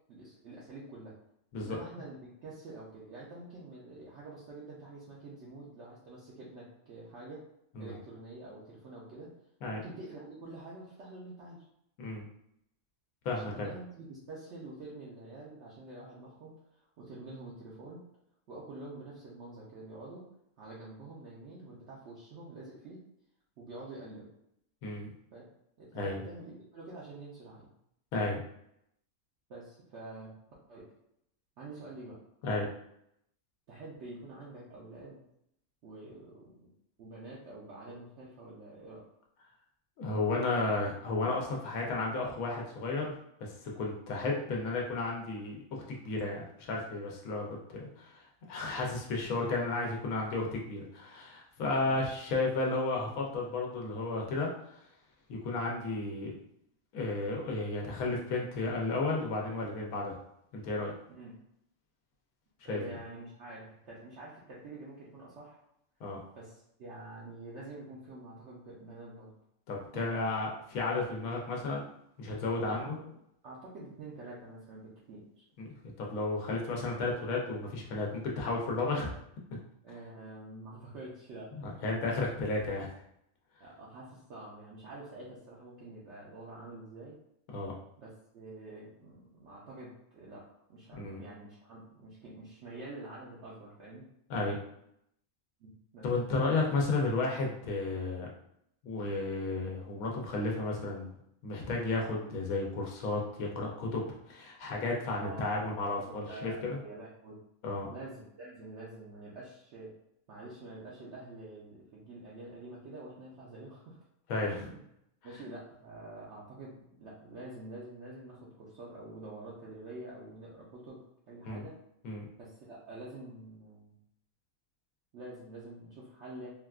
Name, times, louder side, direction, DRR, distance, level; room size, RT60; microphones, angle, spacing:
voice 1, 0.1-1.2 1.6-7.5 7.8-9.3 9.7-11.6 13.3-18.0 18.5-20.2 20.6-23.0 23.6-24.3 25.3-25.5 25.8-27.6 29.5-30.4 30.7-30.9 31.6-32.2 33.7-35.2 35.8-36.7 37.0-39.0 51.7-51.9 61.1-61.3 62.6-65.6 66.3-69.3 69.9-70.1 72.6-73.1 73.4-75.4 79.8-81.8 83.6-87.2 88.0-94.1 95.6-96.1 105.2-105.8 106.0-107.4 107.9-109.9 110.3-114.0 114.4-114.8 115.2-121.8 122.4-124.0 125.1-126.5, right 2 dB, 65° right, -6 dB, 0.9 m, -47 dB
voice 2, 13.2-13.7 24.8-25.1 25.9-26.2 28.1-28.4 32.4-32.7 40.0-54.8 55.3-56.3 56.9-60.2 60.5-60.9 62.7-62.8 66.0-66.2 69.7-71.8 72.2-72.9 75.6-75.7 76.0-79.2 81.6-82.9 87.5-87.7 90.9-91.2 94.3-94.6 96.0-98.3 98.8-101.1 101.4-106.8 107.6-107.9 114.3-114.7 121.5-121.6 122.0-122.3, left 3 dB, 90° left, -1 dB, 1.0 m, -33 dB
3.5 x 2.3 x 2.3 m, 0.76 s
omnidirectional pair, 1.4 m